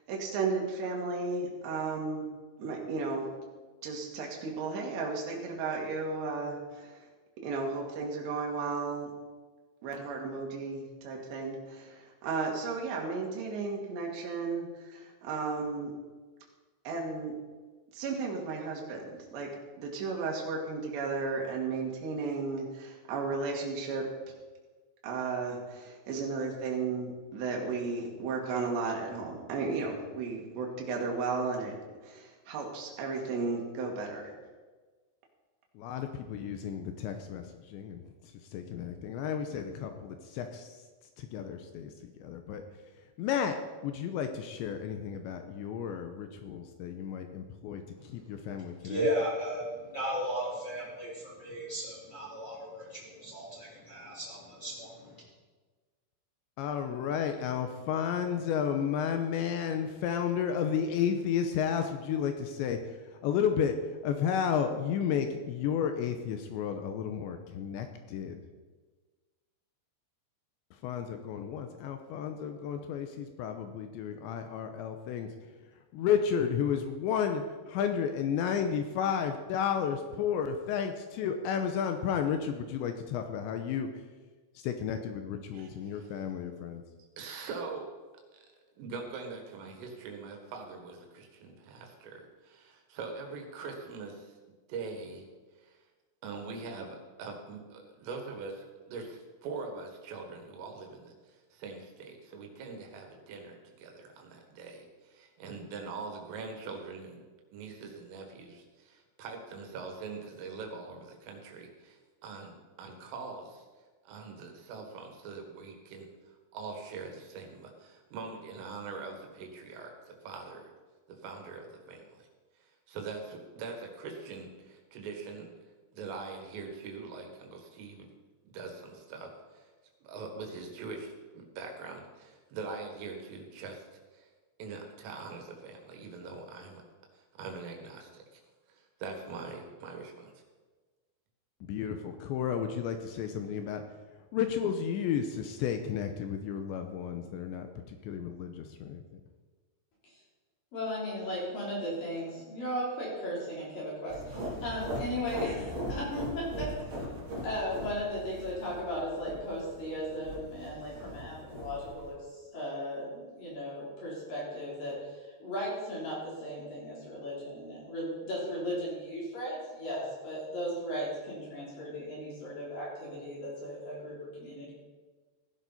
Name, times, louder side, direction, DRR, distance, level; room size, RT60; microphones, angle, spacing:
voice 1, 0.1-2.3 2.6-3.3 3.8-7.0 7.4-9.1 9.8-15.9 16.9-17.3 17.9-19.5 19.8-24.0 25.0-31.8 32.0-34.3, right 4 dB, 65° right, 0 dB, 3.9 m, -34 dB
voice 2, 35.8-38.0 38.5-40.7 41.2-42.6 43.2-43.6 43.8-49.1 56.6-62.8 63.2-63.8 64.0-68.4 70.8-75.3 75.9-83.9 84.6-86.8 141.6-143.8 144.3-149.2, left 8 dB, 80° left, 6 dB, 2.8 m, -32 dB
voice 3, 48.0-55.2, equal, 10° left, -7 dB, 2.7 m, -36 dB
voice 4, 85.5-86.2 87.2-87.9 88.8-94.3 94.7-95.3 95.6-95.8 96.2-107.2 107.5-113.7 114.0-120.7 121.1-122.3 122.6-125.5 125.9-128.1 128.5-129.7 130.0-133.8 134.1-134.3 134.6-136.8 137.1-138.4 138.7-140.3, right 4 dB, 85° right, 2 dB, 4.3 m, -43 dB
voice 5, 150.7-156.8 157.1-164.9 165.4-174.7, equal, 45° left, -5 dB, 4.9 m, -36 dB
sound 1, 154.1-162.1, equal, 35° right, 3.5 m, -39 dB
16.5 x 11.0 x 4.1 m, 1.3 s
omnidirectional pair, 5.7 m